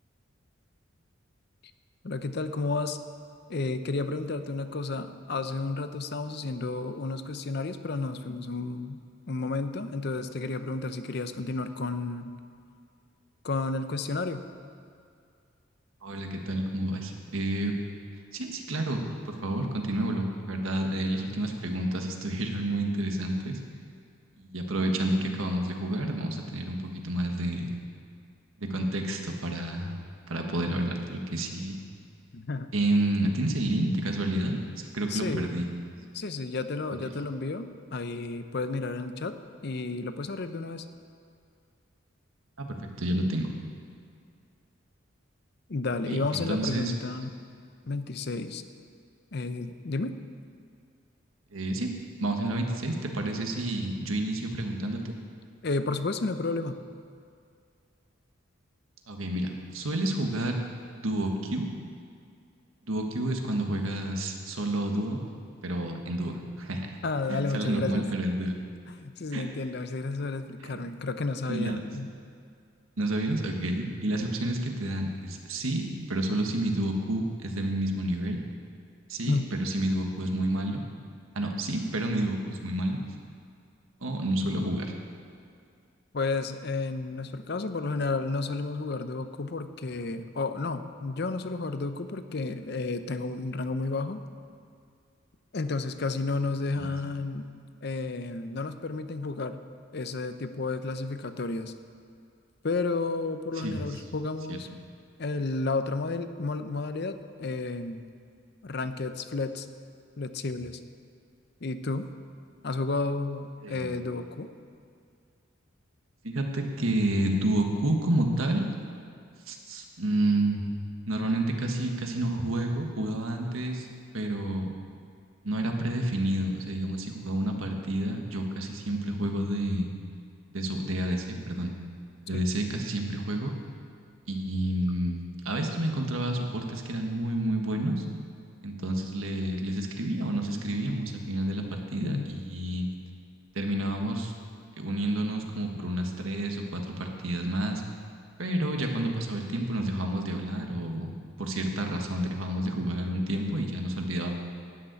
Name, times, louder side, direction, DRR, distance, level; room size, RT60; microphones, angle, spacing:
voice 1, 2.0-3.0 3.5-9.0 9.3-12.3 13.4-14.5 32.3-32.7 35.1-35.5 36.1-39.4 39.6-40.9 45.7-47.4 47.9-48.6 49.3-50.1 55.6-56.8 67.0-68.0 68.9-72.1 79.3-79.5 86.1-94.2 95.5-97.5 97.8-99.6 99.9-101.7 102.6-104.8 105.2-108.1 108.6-109.7 110.2-110.8 111.6-112.1 112.6-114.5 132.3-132.4 142.0-142.3, left 3 dB, 50° left, 10 dB, 0.6 m, -32 dB
voice 2, 16.0-17.7 18.3-23.6 24.4-27.7 28.6-30.0 30.3-31.8 32.7-35.6 42.6-42.7 43.0-43.5 46.0-46.9 51.5-51.9 52.2-55.1 59.1-60.6 61.0-61.7 62.9-65.2 65.6-67.0 67.3-68.5 69.3-69.4 70.6-70.8 71.5-71.8 73.0-78.4 79.1-80.8 81.3-83.0 84.0-84.9 96.8-96.9 103.6-104.0 104.5-104.6 113.6-114.0 116.2-118.7 119.5-120.7 121.1-123.9 124.1-124.7 125.4-129.9 130.5-131.7 132.3-133.5 134.3-135.2 135.4-138.0 138.6-142.9 143.5-144.3 144.8-147.8 148.4-151.1 151.4-154.3, right 1 dB, 90° right, 3 dB, 1.5 m, -29 dB
12.5 x 6.7 x 9.3 m, 2.3 s
head